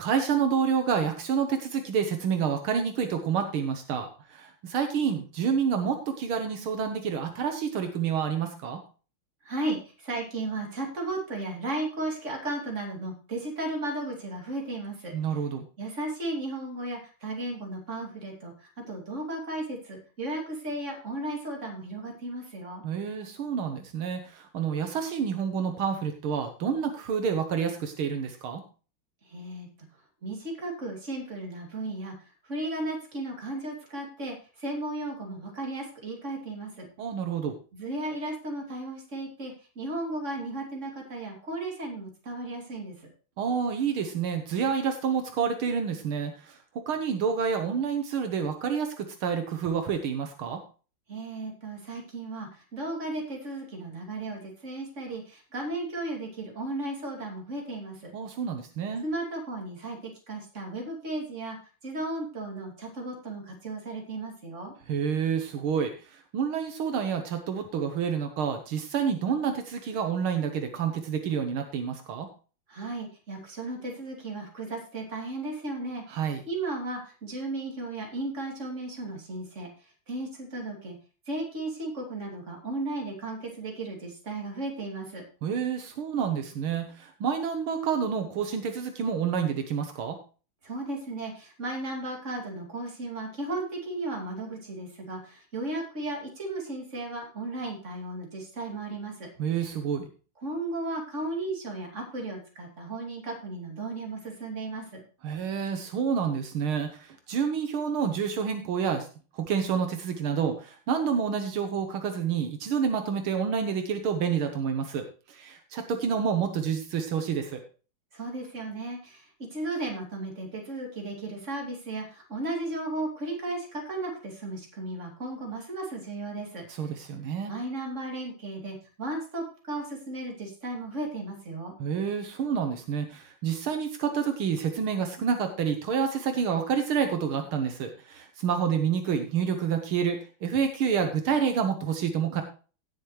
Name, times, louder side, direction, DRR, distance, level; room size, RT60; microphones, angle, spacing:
voice 1, 0.0-8.8 15.1-15.7 22.8-28.6 37.0-37.6 43.4-46.6 46.9-50.6 58.1-59.0 64.9-72.3 76.1-76.4 85.4-90.2 99.4-100.1 105.2-109.1 109.3-117.6 126.7-127.5 131.8-142.4, right 7 dB, 80° right, 6 dB, 1.9 m, -28 dB
voice 2, 9.4-15.1 15.8-22.8 29.2-29.7 30.2-32.1 32.4-36.9 37.7-43.1 51.1-58.1 59.0-61.6 61.8-64.7 72.7-79.7 80.1-81.0 81.3-85.2 90.6-99.3 100.4-105.0 118.1-126.6 127.5-131.7, right 2 dB, 35° right, 1 dB, 3.1 m, -35 dB
17.0 x 7.1 x 3.2 m, 0.36 s
omnidirectional pair, 2.3 m